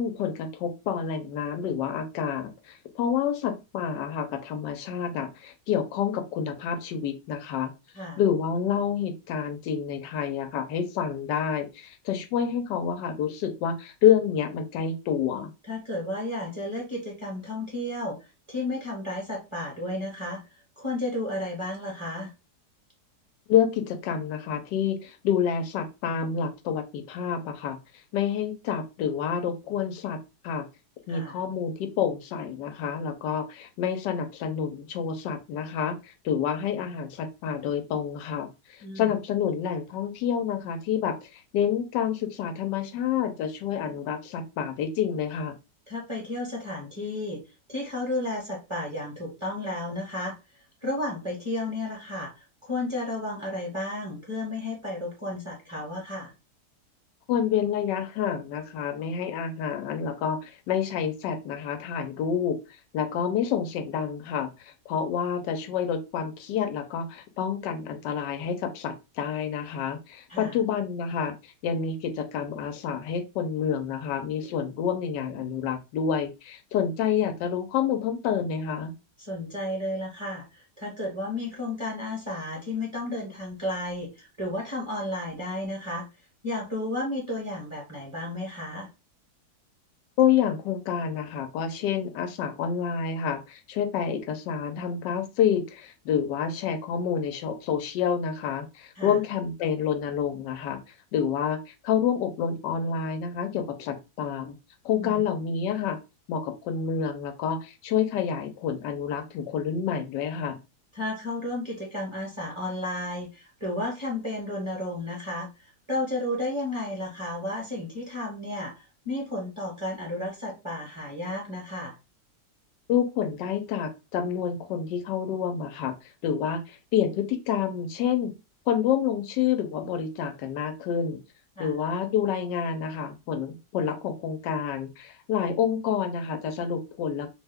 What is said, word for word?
ผลกระทบต่อแหล่งน้ำหรือว่าอากาศ เพราะว่าสัตว์ป่าอะค่ะกับธรรมชาติอะเกี่ยวข้องกับคุณภาพชีวิตนะคะ ค่ะหรือว่าเล่าเหตุการณ์จริงในไทยอะค่ะให้ฟังได้ จะช่วยให้เขาอะค่ะรู้สึกว่าเรื่องเนี้ยมันใกล้ตัว ถ้าเกิดว่าอยากจะเลือกกิจกรรมท่องเที่ยวที่ไม่ทำร้ายสัตว์ป่าด้วยนะคะควรจะดูอะไรบ้างล่ะคะเลือกกิจกรรมนะคะที่ดูแลสัตว์ตามหลักสวัสดิภาพอะค่ะไม่ให้จับหรือว่ารบกวนสัตว์ค่ะมีค่ะข้อมูลที่โปร่งใสนะคะแล้วก็ไม่สนับสนุนโชว์สัตว์นะคะหรือว่าให้อาหารสัตว์ป่าโดยตรงค่ะอืสนับสมนุนแหล่งท่องเที่ยวนะคะที่แบบเน้นการศึกษาธรรมชาติจะช่วยอนุรักษ์สัตว์ป่าได้จริงเลยค่ะ ถ้าไปเที่ยวสถานที่ที่เขาดูแลสัตว์ป่าอย่างถูกต้องแล้วนะคะระหว่างไปเที่ยวเนี่ยล่ะค่ะควรจะระวังอะไรบ้างเพื่อไม่ให้ไปรบกวนสัตว์เขาอะค่ะควรเว้นระยะห่างนะคะไม่ให้อาหารแล้วก็ไม่ใช้แฟลชนะคะถ่ายรูปแล้วก็ไม่ส่งเสียงดังค่ะเพราะว่าจะช่วยลดความเครียดแล้วก็ป้องกันอันตรายให้กับสัตว์ได้นะคะปัค่ะ จจุบันนะคะยังมีกิจกรรมอาสาให้คนเมืองนะคะมีส่วนร่วมในงานอนุรักษ์ด้วยสนใจอยากจะรู้ข้อมูลเพิ่มเติมไหมคะ สนใจเลยล่ะค่ะ ถ้าเกิดว่ามีโครงการอาสาที่ไม่ต้องเดินทางไกลหรือว่าทำออนไลน์ได้นะคะ อยากรู้ว่ามีตัวอย่างแบบไหนบ้างไหมคะตัวอย่างโครงการนะคะก็เช่นอาสาออนไลน์ค่ะช่วยแปลเอกสารทำกราฟิกหรือว่าแชร์ข้อมูลในโชโซเชียลนะคะร่วมแคค่ะมเปญรณรงค์นะคะหรือว่าเข้าร่วมอบรมออนไลน์นะคะเกี่ยวกับสัตว์ป่าโครงอืมการเหล่านี้อะค่ะเหมาะกับคนเมืองแล้วก็ช่วยขยายผลอนุรักษ์ถึงคนรุ่นใหม่ด้วยค่ะ ถ้าเข้าร่วมกิจกรรมอาสาออนไลน์หรือว่าแคมเปญรณรงค์นะคะ เราจะรู้ได้ยังไงล่ะคะว่าสิ่งที่ทำเนี่ยมีผลต่อการอนุรักษ์สัตว์ป่าหายากนะคะดูผลได้จากจำนวนคนที่เข้าร่วมอะค่ะหรือว่าเปลี่ยนพฤติกรรมเช่นคนร่วมลงชื่อหรือว่าบริจาคกันมากขึ้นหรือว่าค่ะดูรายงานนะคะผลผลลัพธ์ของโครงการหลายองค์กรนะคะจะสรุปผลและ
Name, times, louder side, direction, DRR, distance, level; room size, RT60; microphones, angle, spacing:
voice 1, 0.0-7.7 8.2-15.5 23.5-27.8 28.1-30.2 30.4-30.7 31.1-38.5 39.0-45.5 57.3-62.6 62.9-71.3 71.6-78.9 90.2-100.8 101.1-104.5 104.8-106.0 106.3-110.6 122.9-125.9 126.2-128.3 128.7-131.2 131.6-137.3, left 8 dB, 90° left, 7 dB, 1.3 m, -28 dB
voice 2, 15.7-18.2 18.5-22.3 31.1-31.4 38.8-39.1 45.9-47.4 47.7-50.3 50.8-56.3 70.3-70.5 79.2-86.0 86.4-88.9 98.9-99.2 104.9-105.3 110.9-121.9 131.6-131.8, left 1 dB, 20° right, -3 dB, 1.0 m, -33 dB
3.0 x 2.2 x 3.4 m, 0.28 s
omnidirectional pair, 1.8 m